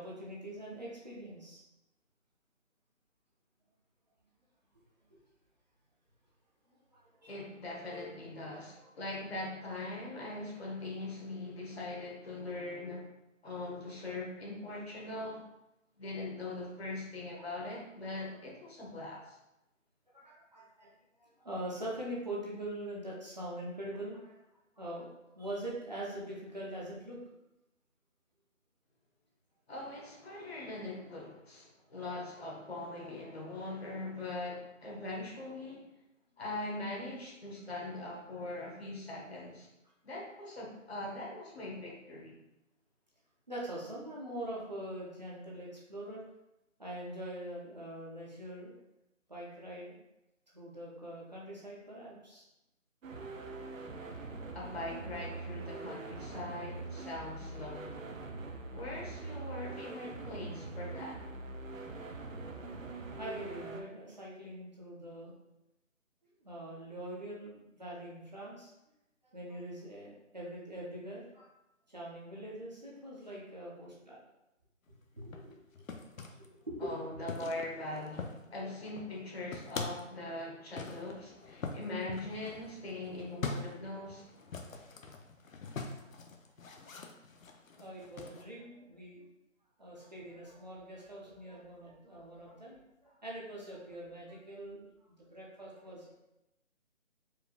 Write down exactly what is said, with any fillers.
opportunities and experience. It definitely does. Like that time, I spontaneously decided to learn um, to surf in Portugal. Didn't know the first thing about it, but it was a blast. Uh, surfing in Portugal, that sound incredible. Uh, was it as difficult as it looked? Oh, it's harder than it looks. Lots of falling in the water, but eventually I managed to stand up for a few seconds. That was a uh, that was my victory. That's awesome. I'm more of a gentle explorer. I enjoy a, a leisure bike ride through the co- countryside, perhaps. A bike ride through the countryside sounds lovely. Where's your favorite place for that? I enjoyed cycling through the uh, Loire Valley in France. Venue is uh, every, everywhere. Charming villages. It was like a postcard. Oh, the Loire Valley. I've seen pictures of the chateaus. Imagine staying in one of those. Uh, it was a dream. We uh, stayed in a small guest house near one of, uh, one of them, and it was uh, pure magical. The breakfast was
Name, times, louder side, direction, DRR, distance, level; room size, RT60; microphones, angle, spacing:
voice 1, 0.0-1.6 5.1-5.2 6.7-7.4 7.9-8.1 8.7-8.8 17.4-17.5 20.1-20.9 21.2-24.4 24.8-27.2 43.5-46.2 46.8-48.7 49.3-50.0 50.5-52.4 63.2-65.3 66.4-68.7 69.3-71.5 71.9-74.2 75.2-75.6 76.4-76.9 84.5-84.6 87.8-89.2 89.8-96.1, right 1 dB, 35° right, -5 dB, 0.8 m, -43 dB
voice 2, 7.3-13.1 13.4-15.4 16.0-19.4 29.7-35.8 36.4-39.7 40.0-42.3 54.5-58.0 58.7-61.2 76.8-84.2, left 2 dB, 50° left, -3 dB, 1.3 m, -41 dB
sound 1, 53.0-63.8, right 3 dB, 75° right, 0.8 m, -43 dB
sound 2, 75.2-76.5 77.3-78.6 78.9-80.1 80.8-88.4, left 4 dB, 80° left, 0.7 m, -43 dB
4.5 x 3.3 x 2.2 m, 0.90 s
figure-of-eight pair, 170°, 39 cm